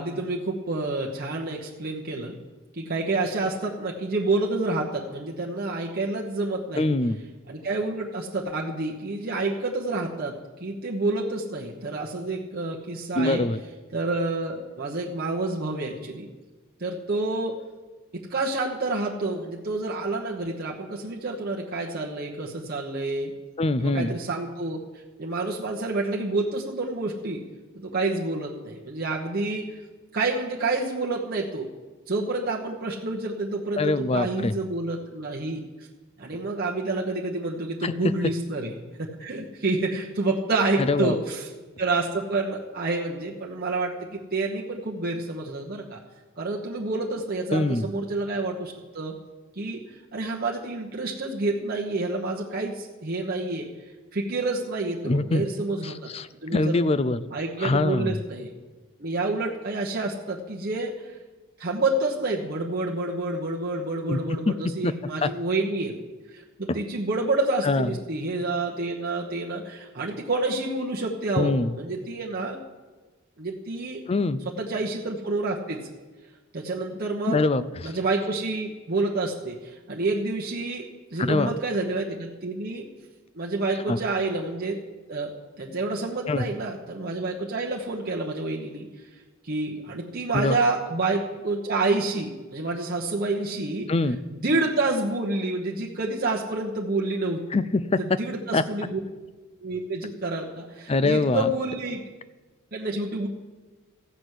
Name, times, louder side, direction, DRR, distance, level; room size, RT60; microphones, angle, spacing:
voice 1, 0.0-2.3 2.7-6.9 7.5-13.4 13.9-16.3 16.8-17.6 18.1-23.3 23.8-27.4 27.7-29.8 30.1-31.7 32.1-35.6 36.2-38.7 39.0-41.5 41.8-46.0 46.4-49.1 49.6-49.8 50.1-53.7 54.1-56.1 56.4-56.8 57.3-58.5 59.0-61.1 61.6-65.9 66.3-72.6 73.4-74.0 74.6-75.9 76.5-77.4 77.8-82.9 83.3-84.8 85.1-88.9 89.4-93.9 94.4-97.4 98.0-99.0 99.6-102.0 102.7-103.3, right 2 dB, 45° right, -2 dB, 1.1 m, -28 dB
voice 2, 6.8-7.2 13.1-13.6 23.6-24.2 33.8-34.5 37.8-38.0 40.8-41.2 47.5-47.9 55.0-55.5 55.8-57.3 57.6-58.2 64.1-64.9 65.2-65.3 66.7-66.8 67.6-68.0 71.4-71.8 74.1-74.4 77.3-78.0 81.2-81.5 83.9-84.0 86.3-86.5 90.3-90.6 93.9-94.2 97.5-98.2 98.5-98.7 100.9-101.5, left 2 dB, 30° left, 15 dB, 0.4 m, -24 dB
14.5 x 6.1 x 8.1 m, 1.3 s
head